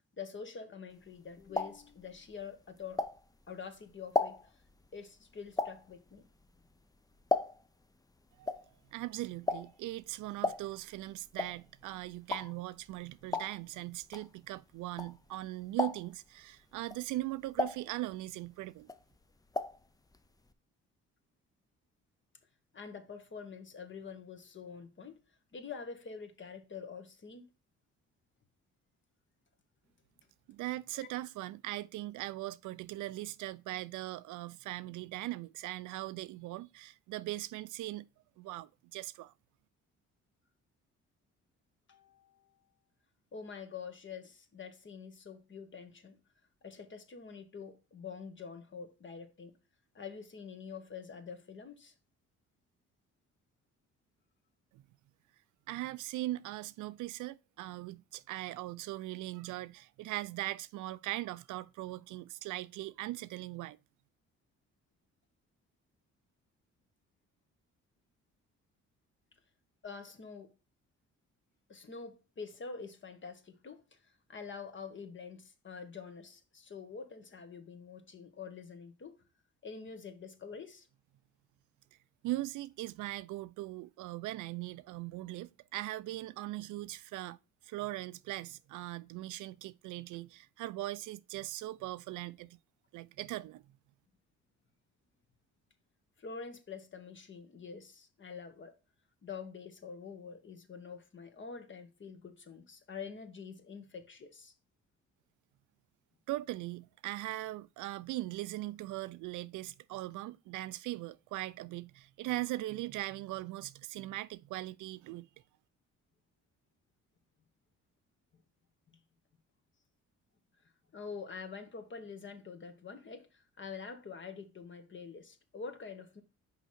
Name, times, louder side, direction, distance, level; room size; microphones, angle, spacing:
voice 1, 0.2-3.0 3.5-4.6 4.9-6.3 22.7-25.2 25.5-27.4 31.0-31.1 41.9-42.6 43.3-46.2 46.6-49.6 49.9-51.9 69.8-70.5 71.7-79.2 79.6-80.9 96.2-98.7 99.2-104.5 118.9-119.0 120.9-126.2, left 5 dB, 40° left, 1.4 m, -46 dB
sound 1, 1.0-3.5 3.9-7.8 8.1-15.4 15.7-16.3 16.8-18.5 18.8-19.9 20.1-20.2 20.5-20.6, left 3 dB, 10° left, 0.5 m, -36 dB
voice 2, 8.9-18.9 30.5-38.1 38.4-39.3 54.7-54.8 55.7-63.8 82.2-87.4 87.6-92.6 92.9-93.6 106.3-115.3, right 16 dB, 85° right, 0.5 m, -40 dB
5.7 x 4.9 x 4.2 m
cardioid pair, 90°, 30 cm